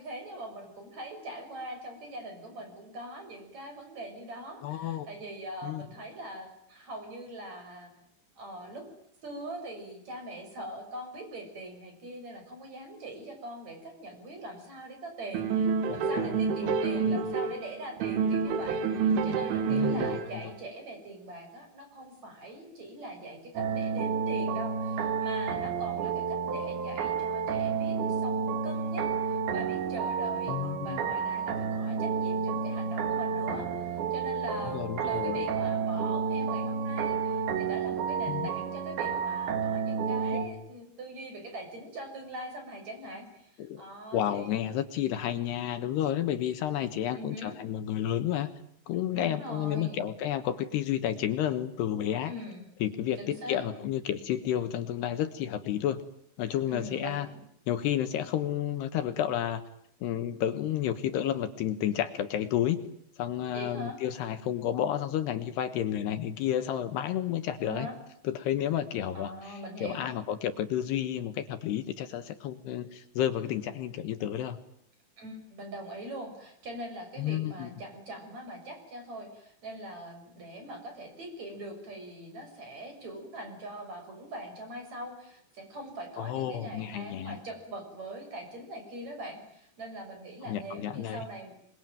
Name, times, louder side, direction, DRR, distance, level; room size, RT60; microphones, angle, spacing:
voice 1, 0.0-7.9 8.4-8.9 9.2-44.7 47.2-47.6 49.1-50.0 52.3-52.6 53.2-53.7 56.7-57.4 63.5-64.0 67.6-68.0 69.1-70.1 75.2-91.5, right 1 dB, 35° right, 5 dB, 7.6 m, -42 dB
voice 2, 4.6-5.1 5.6-5.8 15.9-16.4 16.6-16.7 19.7-20.2 30.5-31.0 34.7-35.5 38.3-38.5 43.6-43.8 44.1-48.5 48.9-52.3 52.8-56.0 56.4-57.3 57.7-59.6 60.0-62.8 63.2-67.9 68.2-74.6 77.2-77.7 86.2-87.4 90.5-91.2, left 11 dB, 70° left, 10 dB, 3.0 m, -31 dB
sound 1, 15.3-17.7 18.0-20.4, right 5 dB, 85° right, 4.6 m, -28 dB
sound 2, 23.6-40.5, right 6 dB, 70° right, 4.7 m, -30 dB
27.0 x 22.0 x 9.2 m, 0.71 s
omnidirectional pair, 5.5 m